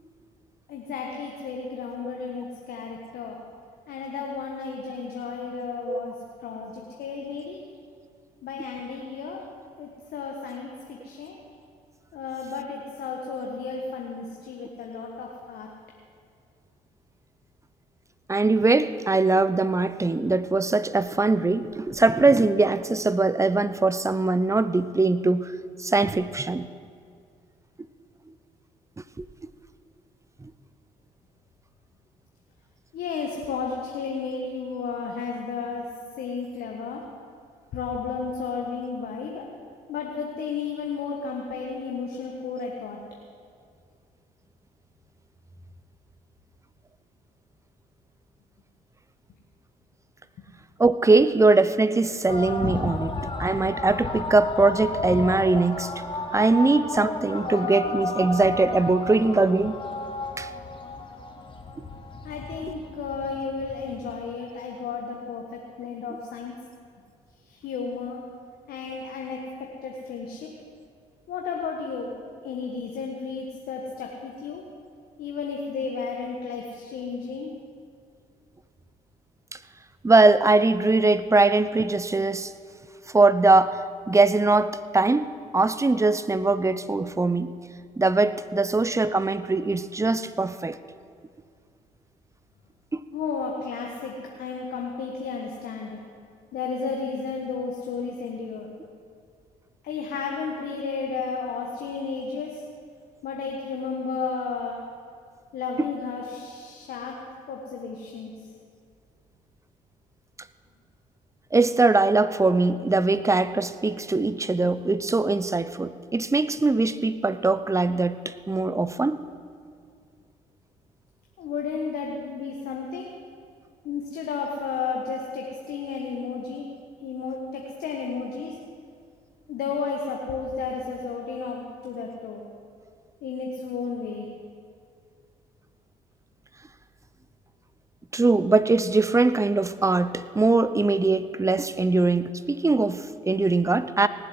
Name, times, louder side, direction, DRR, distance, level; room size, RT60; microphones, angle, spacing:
voice 1, 0.7-3.4 3.9-6.1 6.4-7.6 8.4-9.4 9.8-11.4 12.1-15.7 32.9-35.8 36.2-37.0 37.7-39.5 39.9-43.0 62.2-66.5 67.5-68.2 68.7-70.5 71.3-72.1 72.4-74.6 75.2-77.5 93.1-96.0 96.5-98.7 99.8-102.6 103.2-104.8 105.5-107.1 107.5-108.3 121.4-123.1 123.8-126.7 127.0-128.5 129.5-132.4 133.2-134.3, left 5 dB, 65° left, 0 dB, 1.6 m, -33 dB
voice 2, 18.3-25.5 25.8-26.7 29.2-29.3 30.4-30.5 50.8-55.9 56.3-59.8 60.4-60.5 61.8-61.9 79.5-79.6 80.0-82.5 83.1-83.8 84.1-87.5 88.0-90.8 92.9-93.0 111.5-119.2 138.1-144.1, right 3 dB, 15° right, 14 dB, 0.7 m, -21 dB
sound 1, 52.3-64.1, left 2 dB, 30° left, 2.1 m, -32 dB
18.5 x 7.6 x 7.8 m, 2.2 s
hypercardioid pair, 55°, 17 cm